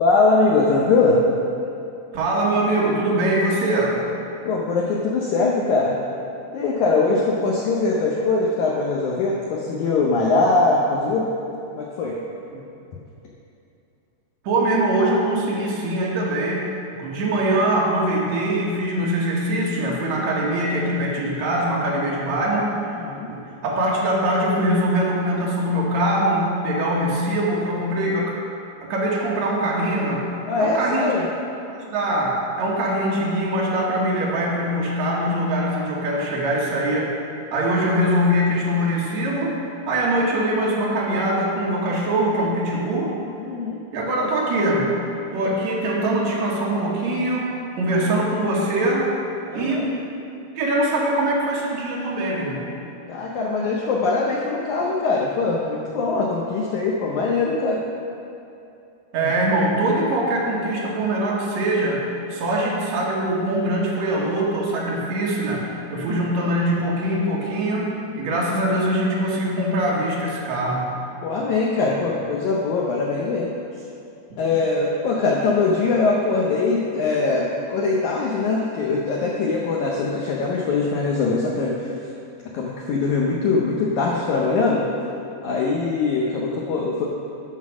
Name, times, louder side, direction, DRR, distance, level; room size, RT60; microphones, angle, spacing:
voice 1, 0.0-1.2 4.4-6.0 6.5-11.3 11.7-12.2 23.0-23.3 30.4-31.2 43.4-43.8 44.1-44.3 45.4-45.5 49.5-49.9 53.1-57.8 59.2-59.3 71.2-73.5 74.4-81.9 82.5-84.8 85.4-87.1, left 3 dB, 85° left, -2 dB, 1.7 m, -22 dB
voice 2, 2.1-4.0 12.5-12.6 14.4-16.7 17.0-22.7 23.3-28.4 28.8-30.2 30.6-31.1 31.7-37.2 37.5-39.6 39.9-43.2 43.9-44.9 45.3-49.1 49.5-50.0 50.6-52.7 59.1-62.0 62.3-70.9, right 1 dB, 60° right, -3 dB, 2.1 m, -22 dB
11.5 x 4.1 x 6.2 m, 2.7 s
omnidirectional pair, 4.4 m